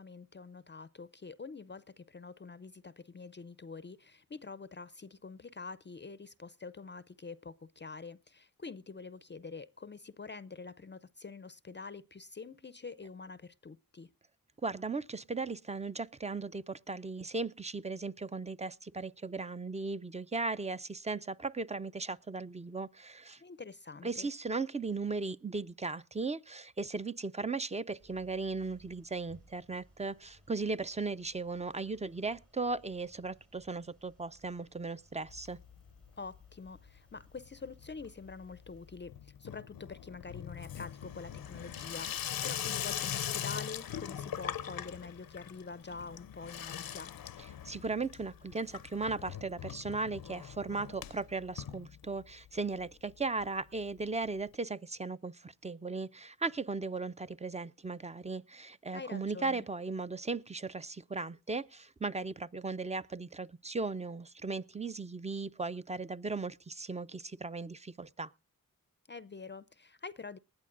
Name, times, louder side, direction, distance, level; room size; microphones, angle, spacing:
voice 1, 0.0-14.1 23.4-24.3 36.2-47.2 58.9-59.6 69.1-70.4, left 4 dB, 30° left, 0.5 m, -46 dB
voice 2, 14.6-23.4 24.0-35.6 47.6-68.3, right 3 dB, 20° right, 0.5 m, -37 dB
sound 1, 28.0-39.0, equal, 70° right, 5.0 m, -64 dB
Water tap faucet / Sink (filling or washing), 35.3-36.1 36.3-36.9 37.2-52.5 52.8-52.9 53.1-53.2 53.4-53.5 54.5-54.6, left 10 dB, 80° left, 0.6 m, -41 dB
19.5 x 11.5 x 2.5 m
cardioid pair, 50°, 36 cm